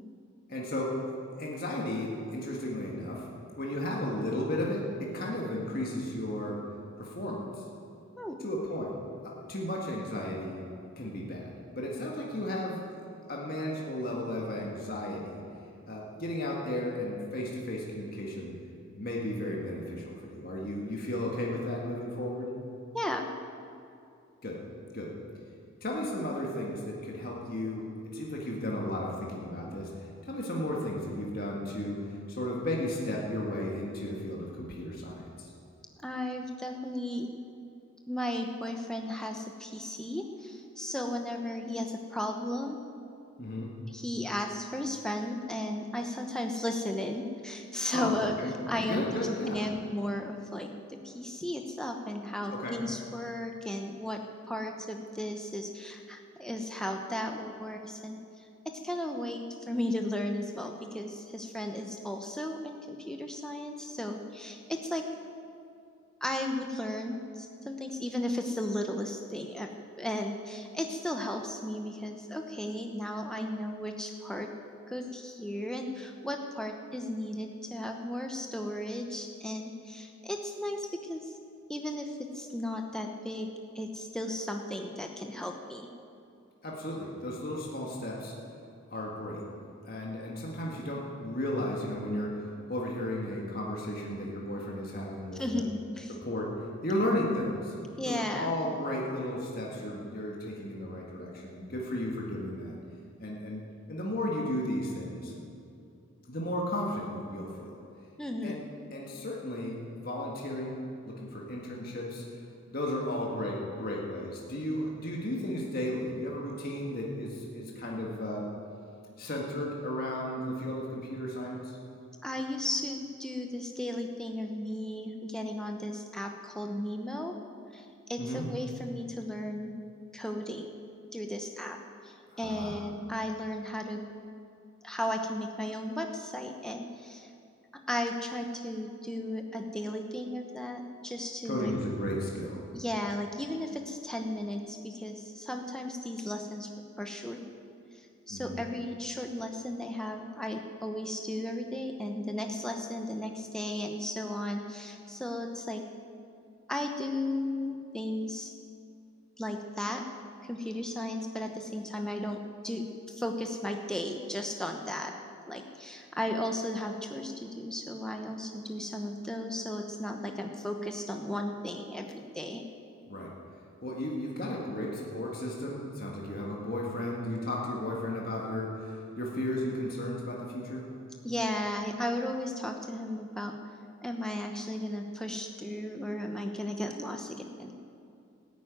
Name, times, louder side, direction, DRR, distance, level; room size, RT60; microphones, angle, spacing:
voice 1, 0.5-1.1 1.4-3.3 3.6-6.6 7.0-7.7 8.4-8.9 9.2-10.7 11.0-15.4 15.9-18.6 19.0-22.5 24.4-24.6 24.9-25.1 25.8-35.5 43.4-43.7 47.9-48.5 48.8-49.6 52.5-52.8 86.6-88.3 88.9-89.4 89.8-95.7 96.1-97.7 98.0-102.8 103.2-105.3 106.3-107.8 108.4-108.6 108.9-110.8 111.1-112.2 112.7-118.5 119.2-121.8 128.2-128.5 132.3-132.8 141.4-142.6 148.3-148.6 173.1-173.3 173.8-180.9, left 1 dB, 45° left, -2 dB, 1.8 m, -34 dB
voice 2, 22.9-23.3 36.0-37.3 38.1-42.8 43.9-48.3 48.7-50.7 51.0-54.2 54.5-58.4 58.8-65.0 66.2-69.7 70.0-74.5 74.9-81.3 81.7-83.5 83.7-85.9 95.4-96.1 98.0-98.6 108.2-108.7 122.2-127.3 127.7-129.7 130.1-130.7 131.1-131.8 132.0-134.0 134.8-137.3 137.9-141.7 142.7-146.7 147.0-147.4 147.9-155.8 156.7-158.5 159.4-160.0 160.5-165.1 165.4-172.6 181.2-183.5 184.0-187.8, left 1 dB, 5° left, 2 dB, 0.9 m, -35 dB
13.5 x 9.3 x 9.3 m, 2.5 s
head